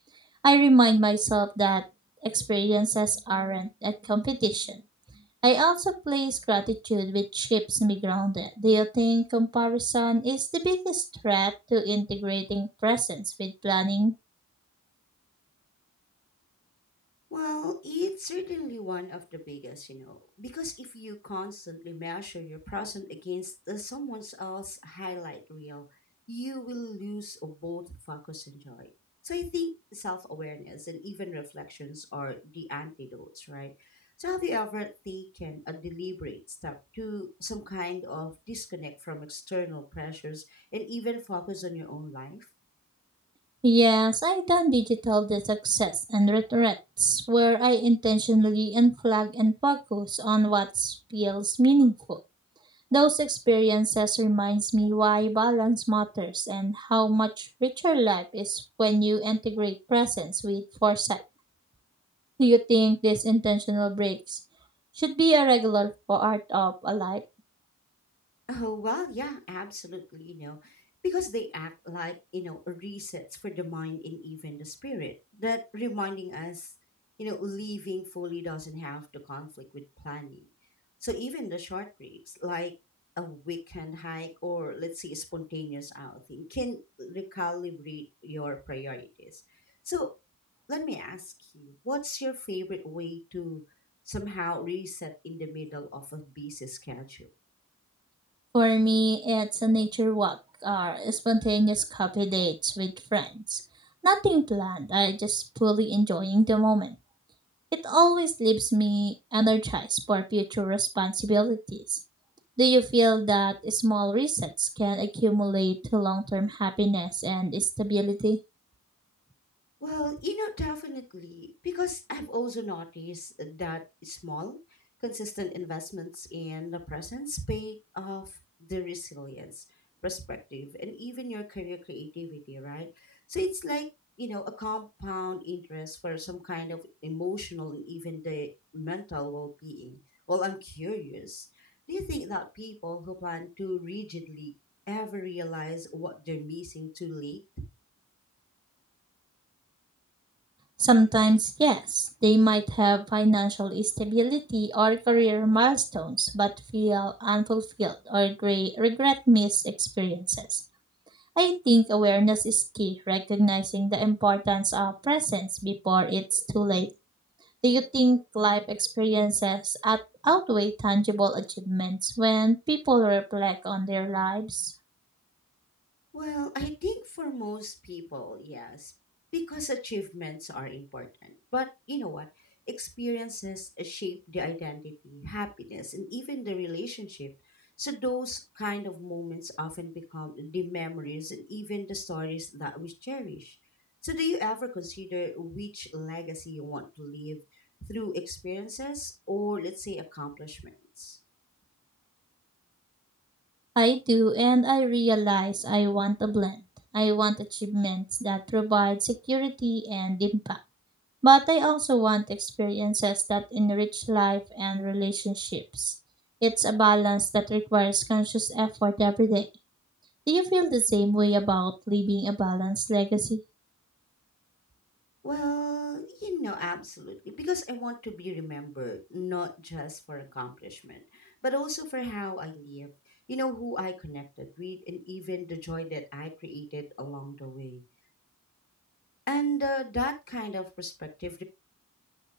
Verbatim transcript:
I remind myself that experiences aren't a competition. I also place gratitude, which keeps me grounded. Do you think comparison is the biggest threat to integrating presence with planning? Well, it's certainly one of the biggest, you know, because if you constantly measure your present against uh, someone else's highlight reel, you will lose both focus and joy. So I think self awareness and even reflections are the antidotes, right? So have you ever taken a deliberate step to some kind of disconnect from external pressures and even focus on your own life? Yes, I've done digital detoxes and retreats where I intentionally unplug and focus on what feels meaningful. Those experiences reminds me why balance matters and how much richer life is when you integrate presence with foresight. Do you think these intentional breaks should be a regular part of a life? Oh, well, yeah, absolutely, you know, because they act like, you know, resets for the mind and even the spirit, that reminding us, you know, living fully doesn't have to conflict with planning. So even the short breaks, like a weekend hike or let's say a spontaneous outing, can recalibrate your priorities. So let me ask you, what's your favorite way to somehow reset in the middle of a busy schedule? For me, it's a nature walk or spontaneous coffee dates with friends. Nothing planned, I just fully enjoying the moment. It always leaves me energized for future responsibilities. Do you feel that small resets can accumulate to long term happiness and stability? Well, you know, definitely. Because I've also noticed that small, consistent investments in the presence pay off the resilience, perspective, and even your career creativity, right? So it's like, you know, a compound interest for some kind of emotional and even the mental well being. Well, I'm curious. Do you think that people who plan too rigidly ever realize what they're missing too late? Sometimes, yes, they might have financial stability or career milestones but feel unfulfilled or gre- regret missed experiences. I think awareness is key, recognizing the importance of presence before it's too late. Do you think life experiences out- outweigh tangible achievements when people reflect on their lives? Well, I think for most people, yes, because achievements are important. But you know what? Experiences shape the identity, happiness, and even the relationship. So those kind of moments often become the memories and even the stories that we cherish. So do you ever consider which legacy you want to leave through experiences or let's say accomplishments? I do, and I realize I want a blend. I want achievements that provide security and impact. But I also want experiences that enrich life and relationships. It's a balance that requires conscious effort every day. Do you feel the same way about leaving a balanced legacy? Well, you know, absolutely. Because I want to be remembered not just for accomplishment, but also for how I lived, you know, who I connected with, and even the joy that I created along the way. And uh, that kind of perspective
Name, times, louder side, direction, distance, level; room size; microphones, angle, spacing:
voice 1, 0.4-1.8 2.2-4.8 5.4-14.1 43.6-52.2 52.9-61.2 62.4-64.4 65.0-67.2 98.5-100.4 100.6-103.6 104.0-107.0 107.8-112.0 112.6-118.4 150.8-160.6 161.4-166.9 167.6-174.7 203.8-206.6 206.9-210.6 211.2-215.9 216.4-219.5 220.3-223.4, right 2 dB, 20° right, 0.4 m, -24 dB
voice 2, 17.3-25.8 26.3-28.9 29.2-33.7 34.2-42.4 68.5-76.7 77.2-80.4 81.0-82.7 83.2-89.3 89.9-90.1 90.7-91.2 91.5-93.6 94.1-97.3 119.8-124.6 125.0-128.3 128.6-129.6 130.0-132.9 133.3-133.8 134.2-138.5 138.7-140.0 140.3-144.5 144.9-147.4 176.1-178.9 179.3-182.3 182.8-187.3 187.8-193.5 194.0-197.4 197.9-200.7 201.0-201.2 225.2-232.9 233.3-237.8 239.3-241.4, left 2 dB, 45° left, 1.6 m, -35 dB
8.9 x 6.6 x 2.5 m
head